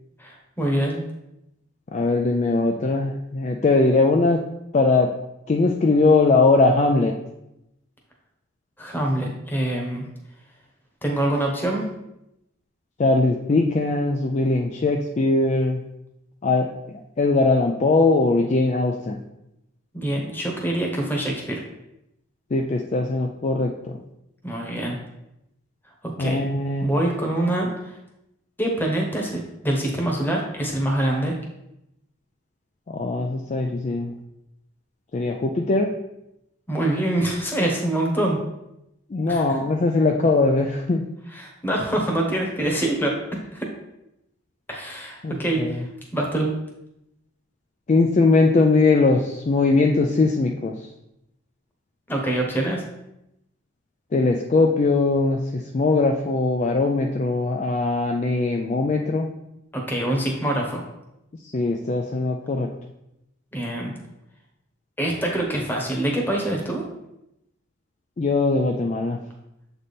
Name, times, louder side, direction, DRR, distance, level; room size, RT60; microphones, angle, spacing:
voice 1, 0.2-1.0 8.8-10.1 11.0-11.8 19.9-21.6 24.4-25.0 26.2-26.4 26.8-28.0 28.6-31.4 36.7-38.4 39.3-39.6 41.3-43.1 43.5-43.7 44.7-45.8 46.1-46.5 52.1-52.8 59.7-60.8 63.5-63.9 65.0-66.9, right 1 dB, 10° left, 0 dB, 1.1 m, -25 dB
voice 2, 1.9-4.4 4.7-5.1 5.5-7.1 13.0-15.8 16.4-16.7 17.2-19.2 22.5-23.9 26.2-27.0 32.9-34.1 35.1-35.9 39.1-41.0 45.2-45.8 47.9-50.8 54.1-59.3 61.5-62.7 68.2-69.2, left 3 dB, 35° left, 2 dB, 0.4 m, -20 dB
7.4 x 3.4 x 4.1 m, 0.86 s
head